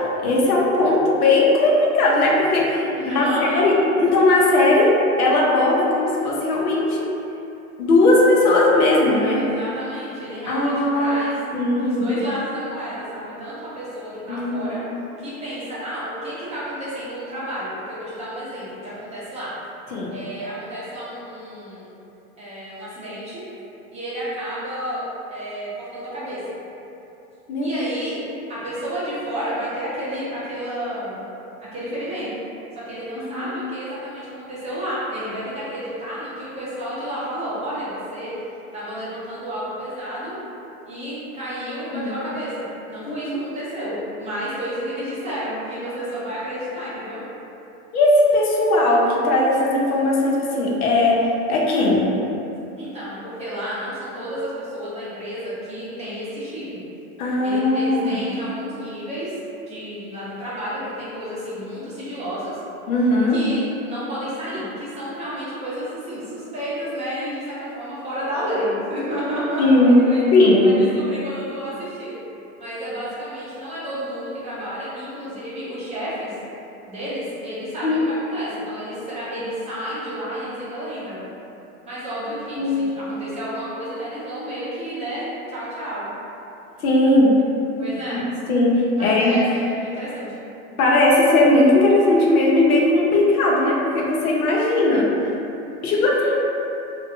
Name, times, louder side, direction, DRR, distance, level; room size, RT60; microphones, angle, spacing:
voice 1, 0.2-2.9 3.1-3.7 4.0-4.9 5.2-7.0 7.8-9.4 10.5-11.2 11.5-12.0 14.3-14.7 19.9-20.1 27.5-27.7 33.2-33.5 41.9-42.1 43.0-43.4 47.9-51.2 51.5-52.1 57.2-58.2 62.9-63.4 69.6-70.0 70.3-70.7 77.8-77.9 82.6-82.9 86.8-87.3 88.5-89.4 90.8-95.1 95.8-96.3, left 2 dB, 85° left, -3 dB, 0.6 m, -18 dB
voice 2, 3.0-3.7 9.3-11.4 11.7-14.8 15.2-19.5 20.1-21.9 22.4-23.4 23.9-25.0 25.3-26.4 27.6-28.1 28.5-31.2 31.7-32.3 32.7-38.3 38.7-40.4 40.8-47.2 52.8-56.8 57.4-59.4 59.7-62.6 63.3-70.2 70.5-72.2 72.6-76.3 76.9-81.2 81.8-86.1 87.8-88.2 89.0-90.3 95.8-96.3, equal, 15° right, -10 dB, 0.6 m, -31 dB
2.5 x 2.2 x 2.5 m, 2.9 s
hypercardioid pair, 115°, 44 cm